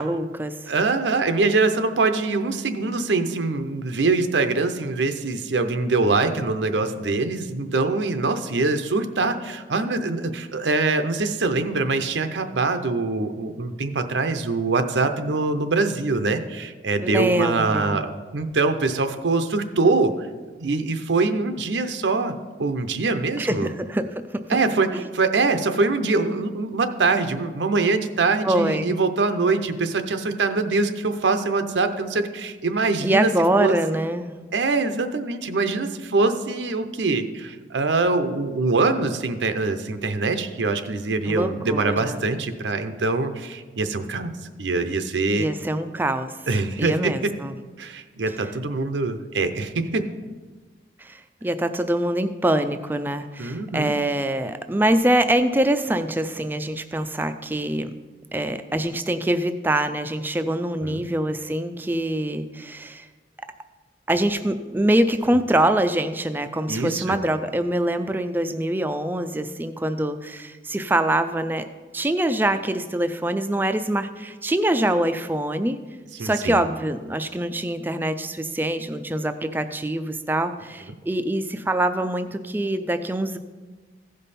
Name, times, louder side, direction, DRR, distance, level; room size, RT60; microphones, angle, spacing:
voice 1, 0.0-0.7 17.0-18.0 23.4-24.4 28.4-28.9 33.0-34.3 41.3-42.2 45.4-46.3 46.8-47.6 51.0-57.9 58.3-63.1 64.1-71.7 71.9-75.8 76.2-83.4, right 1 dB, 10° right, 9 dB, 0.4 m, -24 dB
voice 2, 0.7-20.3 20.6-23.7 24.5-33.3 33.6-33.8 34.5-44.3 44.6-45.5 46.5-47.3 47.8-50.0 53.4-53.9 60.8-61.0 66.7-67.2 76.2-76.6, right 3 dB, 85° right, 8 dB, 0.7 m, -23 dB
15.5 x 5.3 x 4.2 m, 1.4 s
head